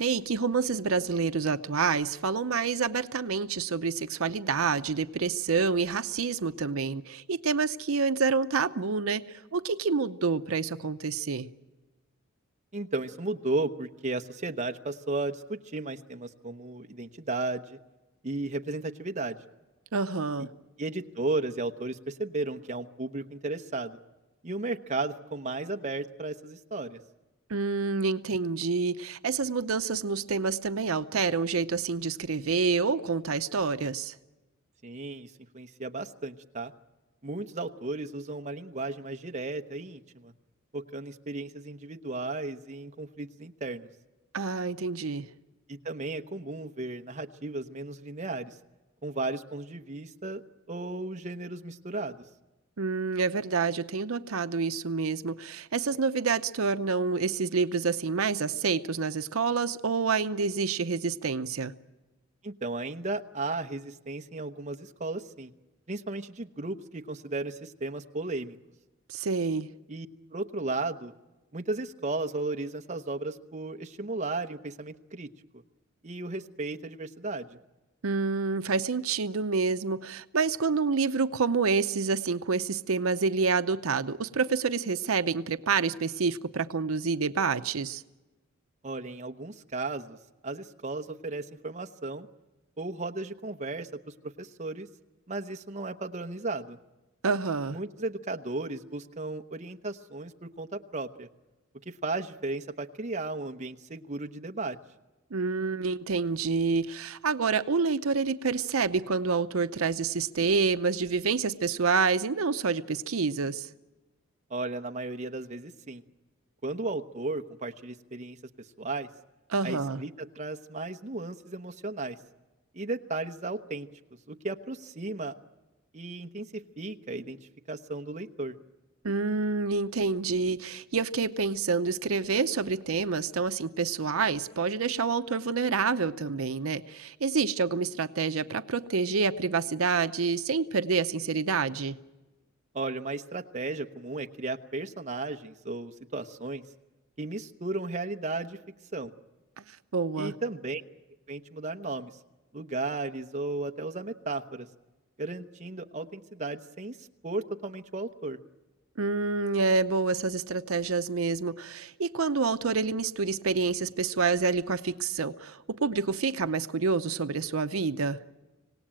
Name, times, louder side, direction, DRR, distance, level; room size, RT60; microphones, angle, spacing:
voice 1, 0.0-11.5 19.9-20.5 27.5-34.1 44.3-45.3 52.8-61.7 69.1-69.7 78.0-88.0 97.2-97.8 105.3-113.7 119.5-120.0 129.0-142.0 149.6-149.7 149.9-150.3 159.0-168.2, right 4 dB, 80° right, 10 dB, 0.7 m, -28 dB
voice 2, 12.7-17.8 18.2-19.4 20.4-20.5 20.8-24.0 24.4-27.0 34.8-36.7 37.2-40.3 40.7-43.9 45.7-48.6 49.0-50.4 50.7-52.2 62.4-65.5 65.9-68.6 69.9-71.1 71.5-75.3 75.5-75.6 76.0-77.6 88.8-90.2 90.4-92.3 92.8-94.9 95.3-96.8 97.7-101.3 101.9-104.8 114.5-116.0 116.6-119.1 119.6-122.2 122.7-123.9 124.3-125.3 125.9-127.4 127.7-128.5 142.7-146.6 147.2-148.6 148.9-149.1 150.2-150.8 151.3-152.1 152.5-154.7 155.2-158.4, right 2 dB, 35° right, 5 dB, 0.9 m, -35 dB
26.0 x 18.0 x 8.9 m, 1.1 s
head